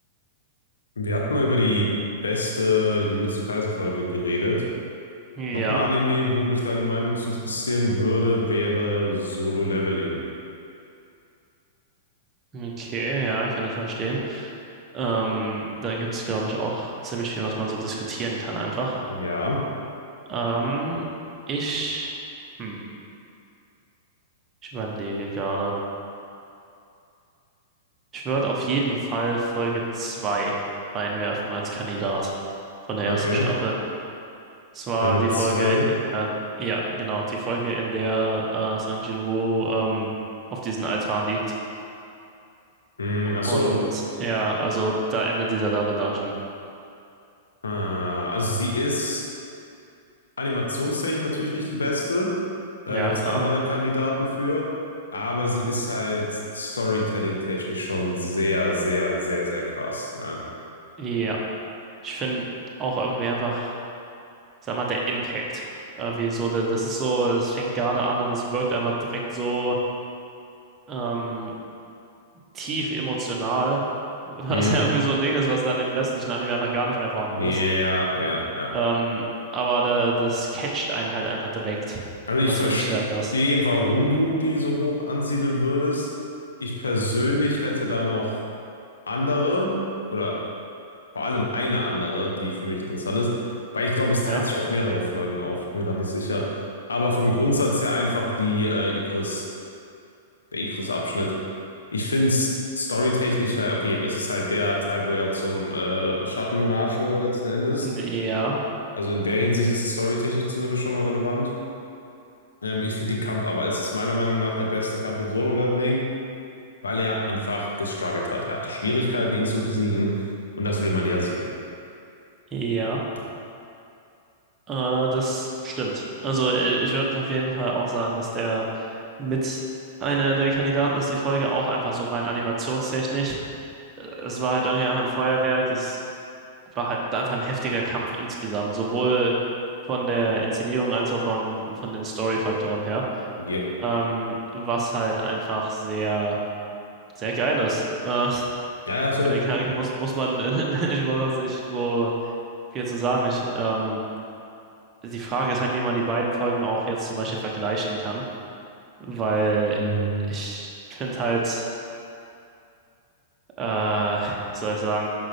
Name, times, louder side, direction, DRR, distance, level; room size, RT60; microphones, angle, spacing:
voice 1, 1.0-1.9 2.2-4.6 5.5-10.2 19.1-19.6 33.0-33.5 35.0-35.9 43.0-43.8 47.6-49.2 50.4-52.3 52.9-54.6 55.1-60.4 74.5-74.8 77.3-78.7 82.3-82.8 83.3-86.1 86.6-88.3 89.1-89.7 90.1-90.3 91.1-93.5 93.7-96.4 96.9-99.5 100.5-101.3 101.9-102.5 102.7-107.9 108.9-111.5 112.6-116.0 116.8-120.1 120.6-121.5 143.4-143.6 148.9-149.4 159.8-160.3, left 1 dB, 90° left, -2 dB, 1.0 m, -25 dB
voice 2, 5.4-5.8 12.5-14.5 14.9-19.0 20.3-21.0 21.5-22.1 22.6-22.8 24.6-25.7 28.1-30.6 30.9-32.3 32.9-33.7 34.7-36.3 36.6-40.1 40.5-41.4 43.4-46.3 52.9-53.4 61.0-61.4 62.0-62.5 62.8-63.8 64.6-65.6 66.0-69.8 70.9-71.5 72.5-73.8 74.2-77.6 78.7-79.2 79.5-82.0 82.4-83.3 94.3-94.4 107.8-108.6 122.5-123.0 124.7-128.9 129.2-129.6 130.0-133.4 134.0-136.0 136.7-139.3 139.9-143.2 143.8-146.4 147.1-148.4 149.3-152.1 152.7-154.0 155.0-158.2 159.0-159.8 160.3-161.6 163.6-165.1, right 3 dB, 25° right, -2 dB, 1.1 m, -26 dB
5.8 x 5.5 x 3.5 m, 2.6 s
hypercardioid pair, 115°, 0 cm